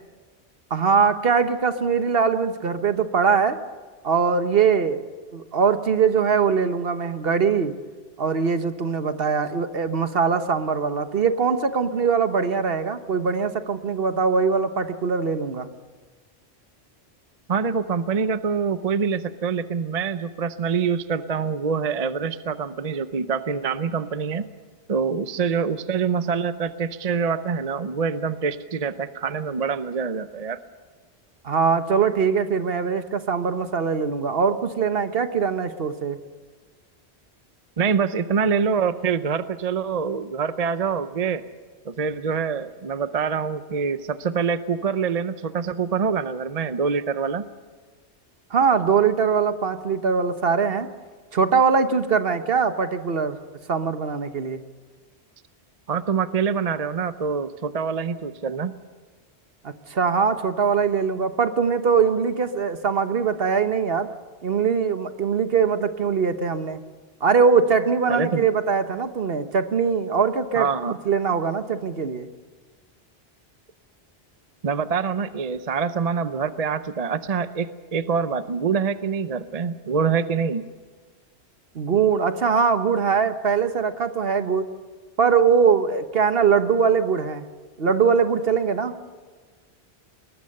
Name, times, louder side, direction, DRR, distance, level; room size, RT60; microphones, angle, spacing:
voice 1, 0.7-3.6 4.0-5.1 5.3-7.7 8.2-15.7 31.4-36.2 48.5-50.9 51.3-53.4 53.7-54.6 59.6-64.1 64.4-66.8 67.2-70.7 71.0-72.3 81.7-84.7 85.2-87.5 87.8-89.0, right 6 dB, 60° right, 9 dB, 1.3 m, -22 dB
voice 2, 17.5-24.5 24.9-30.6 37.8-41.4 41.8-47.4 55.9-58.7 68.1-68.4 70.6-71.0 74.6-80.7, right 6 dB, 40° right, 12 dB, 0.7 m, -25 dB
22.0 x 20.0 x 6.6 m, 1.5 s
omnidirectional pair, 1.1 m